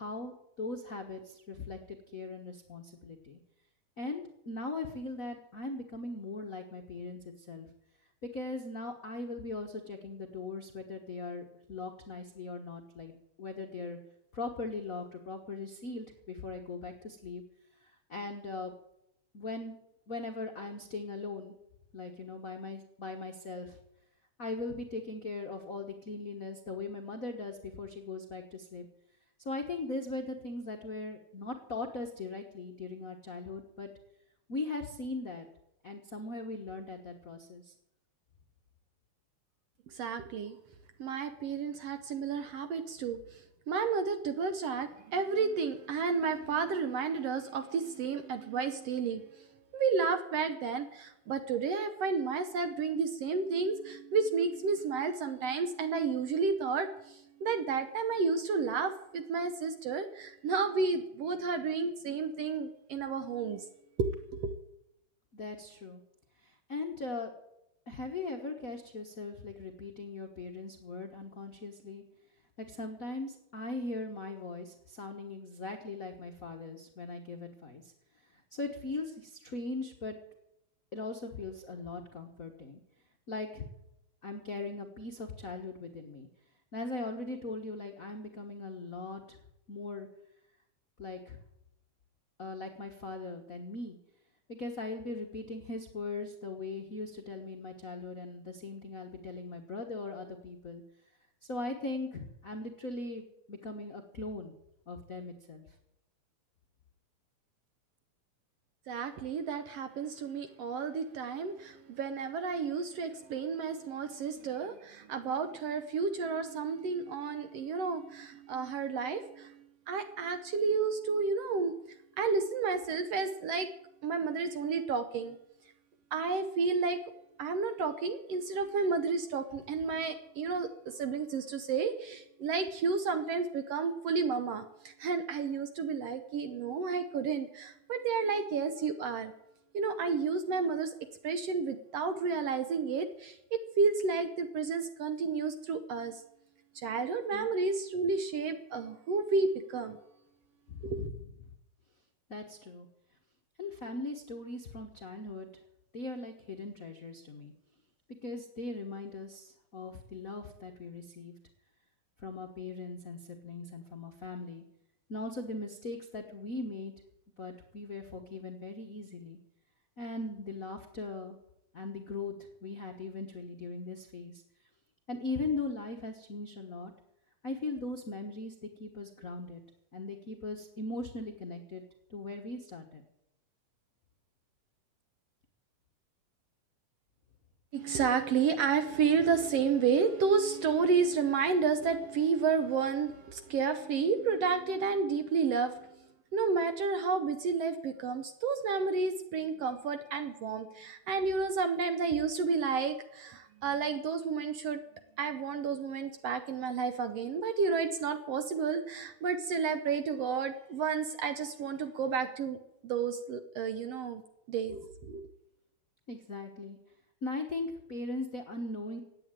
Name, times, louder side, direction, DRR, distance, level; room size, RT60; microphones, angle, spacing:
voice 1, 0.0-3.4 4.0-7.7 8.2-14.0 14.3-17.4 17.8-18.7 19.3-19.7 20.1-21.5 21.9-23.8 24.4-28.9 29.4-33.9 34.5-35.5 35.8-37.7 65.3-66.0 66.4-67.3 67.9-72.0 72.6-77.9 78.3-80.2 80.9-82.8 83.3-83.7 84.2-86.3 86.7-89.4 89.7-90.1 91.0-91.4 92.4-94.0 94.5-100.8 101.4-104.5 104.9-105.6 147.3-147.5 150.7-151.1 152.3-152.9 153.6-155.5 155.9-157.5 158.2-161.3 162.2-164.6 165.1-166.9 167.4-169.4 170.0-171.3 171.7-172.3 172.6-174.4 175.1-176.9 177.4-179.6 179.9-181.8 182.1-183.0 216.1-216.8 217.2-219.0, left 3 dB, 55° left, 2 dB, 0.9 m, -39 dB
voice 2, 39.9-40.6 41.0-43.4 43.7-49.4 49.7-63.6 64.0-64.5 108.9-119.6 119.9-121.7 122.2-123.7 124.0-125.4 126.1-127.0 127.4-139.3 139.7-140.9 141.2-146.2 146.7-150.0 150.8-151.0 187.7-195.9 196.3-204.8 205.2-212.6 212.8-214.2 214.5-215.2, right 5 dB, 65° right, 9 dB, 1.7 m, -31 dB
16.0 x 9.3 x 9.0 m, 0.83 s
omnidirectional pair, 3.6 m